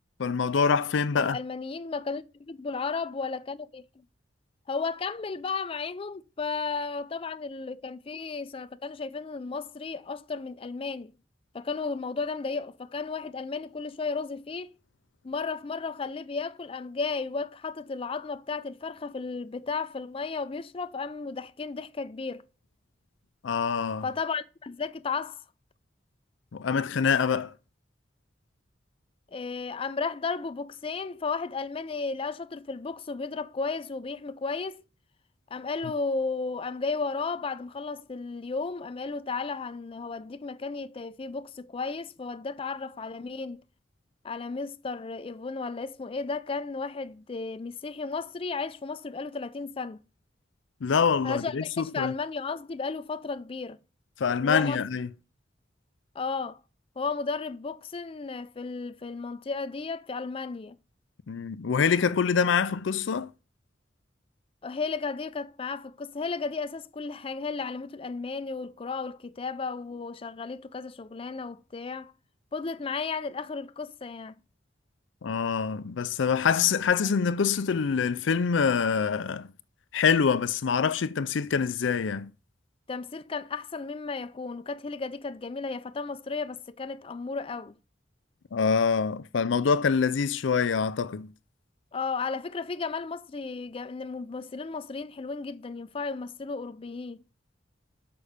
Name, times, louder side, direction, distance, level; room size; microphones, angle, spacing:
voice 1, 0.2-1.4 23.4-24.1 26.5-27.5 50.8-52.1 54.2-55.1 61.3-63.3 75.2-79.5 79.9-82.3 88.5-91.3, left 6 dB, 90° left, 0.5 m, -25 dB
voice 2, 1.2-3.8 4.7-11.1 11.5-14.7 15.2-22.4 24.0-25.4 29.3-34.8 35.5-43.6 44.2-50.0 51.2-53.8 54.4-54.8 56.2-56.6 57.0-60.8 64.6-72.1 72.5-74.4 82.9-87.7 91.9-97.2, left 4 dB, 30° left, 0.4 m, -34 dB
6.5 x 5.6 x 5.0 m
head